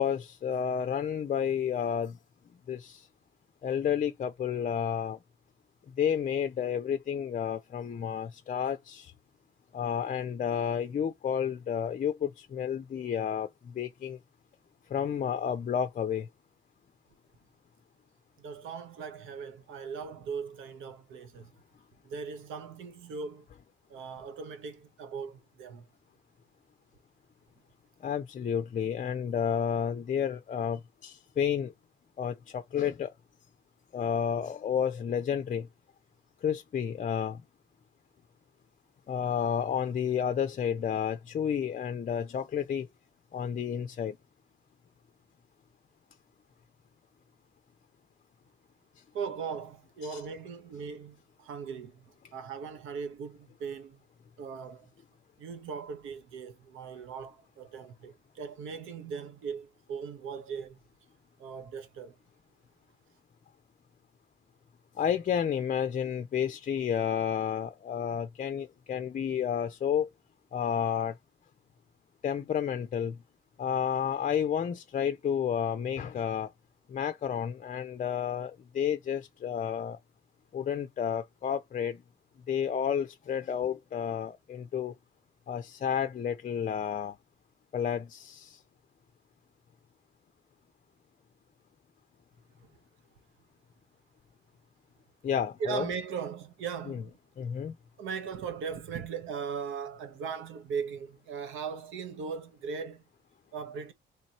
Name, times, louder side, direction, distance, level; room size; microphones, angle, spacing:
voice 1, 0.0-2.2 2.7-3.1 3.6-5.2 6.0-9.1 9.7-14.2 14.9-16.3 28.0-31.7 32.2-33.1 33.9-35.7 36.4-37.4 39.1-42.9 43.3-44.2 50.0-50.2 64.9-70.1 70.5-71.2 72.2-73.2 73.6-76.5 76.9-80.0 80.5-82.0 82.5-84.9 85.5-87.2 87.7-88.6 95.2-95.9 96.9-97.0 97.4-97.7, left 8 dB, 40° left, 0.5 m, -31 dB
voice 2, 18.4-21.5 22.0-23.5 23.9-25.9 49.1-52.0 52.3-54.0 54.4-54.9 55.4-60.8 61.4-62.1 95.6-97.2 98.0-103.0 103.5-103.9, right 6 dB, 85° right, 1.0 m, -39 dB
3.1 x 2.9 x 4.2 m
cardioid pair, 90°, 20 cm